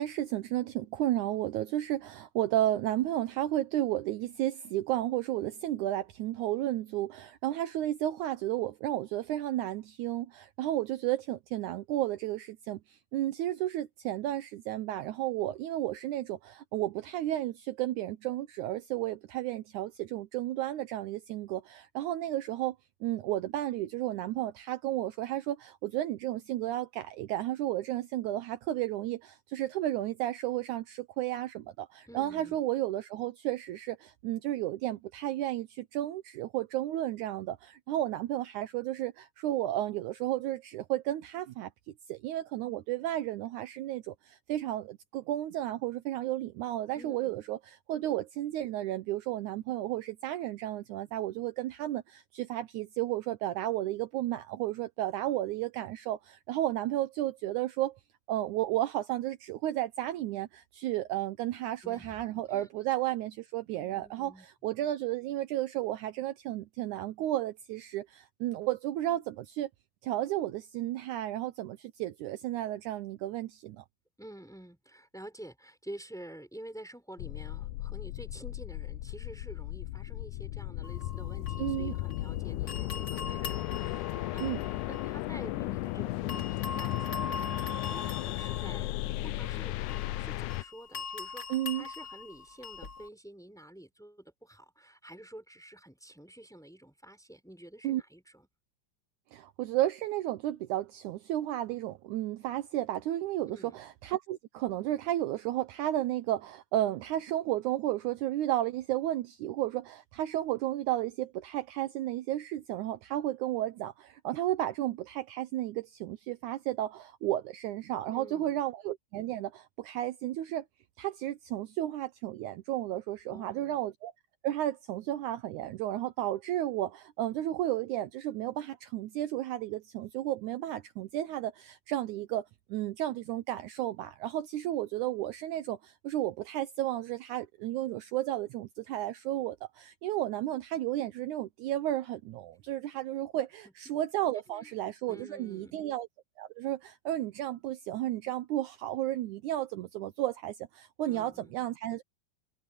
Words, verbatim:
件事情真的挺困扰我的，就是我的男朋友他会对我的一些习惯或者说我的性格来评头论足，然后他说的一些话，觉得我让我觉得非常难听，然后我就觉得挺挺难过的这个事情。嗯，其实就是前段时间吧，然后我因为我是那种我不太愿意去跟别人争执，而且我也不太愿意挑起这种争端的这样的一个性格。然后那个时候，嗯，我的伴侣就是我男朋友，他跟我说，他说我觉得你这种性格要改一改。他说我的这种性格的话，特别容易，就是特别容易在社会上吃亏啊什么的。然后他说嗯我有的时候确实是，嗯，就是有一点不太愿意去争执或争论这样的。然后我男朋友还说，就是说我，嗯，有的时候就是只会跟他发脾气，因为可能我对外人的话是那种非常恭恭敬啊，或者说非常有礼貌的，但是我有的时候会对我亲近的人，比如说我男朋友或者是家人这样的情况下，我就会跟他们去发脾气，或者说表达我的一个不满，或者说表达我的一个感受。然后我男朋友就觉得说，呃，我我好像就是只会在家里面去，嗯、呃跟他说他，然后而不在外面去说别人。然后我真的觉得，因为这个事儿，我还真的挺挺难过的。其实，嗯，我就不知道怎么去调节我的心态，然后怎么去解决现在的这样的一个问题呢？嗯嗯，了解，就是因为在生活里面啊和你最亲近的人，其实是容易发生一些这样的类似的问题，所以嗯很了解你的这个感受。嗯，那他在跟你这种说出这样的时候，你可能是在不合适的是怎么说的？就是说他嗯。是很理性的分析你哪里做的不好，还是说只是很情绪性的一种发泄？你觉得是嗯。哪一种？我觉得是那种就比较情绪化的一种，嗯，发泄吧。就是因为有的时候嗯他自己可能就是他有的时候他的那个，嗯，他生活中或者说就是遇到了一些问题，或者说他生活中遇到了一些不太开心的一些事情，然后他会跟我讲，然后他会把这种不太开心的一个情绪发泄到我的身上，然后就会嗯让我有一点点的不开心。就是他其实情绪化挺严重的，说实话，就让哦，我觉得。就是他的情绪化很严重，然后导致我嗯，就是会有一点，就是没有办法承接住他的一个情绪，或没有办法承接他的这样的一个，嗯，这样的一种感受吧。然后其实我觉得我是那种，就是我不太希望就是他嗯用一种说教的这种姿态来说我的，因为我男朋友他有点就是那种爹味儿很浓，就是他就是会说教的方式来说我，就说你一定嗯要怎么样，就是他说你这样不行，或者你这样不好，或者你一定要怎么怎么做才行，或你要怎么嗯。样才能。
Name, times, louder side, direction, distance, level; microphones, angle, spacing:
voice 1, 0.0-22.8 23.0-58.0 58.3-64.3 64.6-69.7 70.0-73.8 81.6-82.0 84.4-84.6 91.5-91.9 97.8-98.0 99.3-120.7 121.0-124.1 124.4-146.1 146.4-152.0, right 14 dB, 75° right, 2.1 m, -33 dB
voice 2, 32.1-32.6 46.9-47.4 61.8-62.7 63.7-64.5 74.2-84.1 84.3-89.8 90.2-98.5 103.5-103.8 118.1-118.6 123.3-123.8 144.5-144.7 145.1-145.9 151.1-151.7, right 1 dB, ahead, 4.0 m, -49 dB
sound 1, 77.2-90.6, left 16 dB, 80° left, 2.0 m, -35 dB
sound 2, 80.8-82.3 82.7-85.9 86.3-93.1, left 5 dB, 30° left, 3.5 m, -42 dB
omnidirectional pair, 3.8 m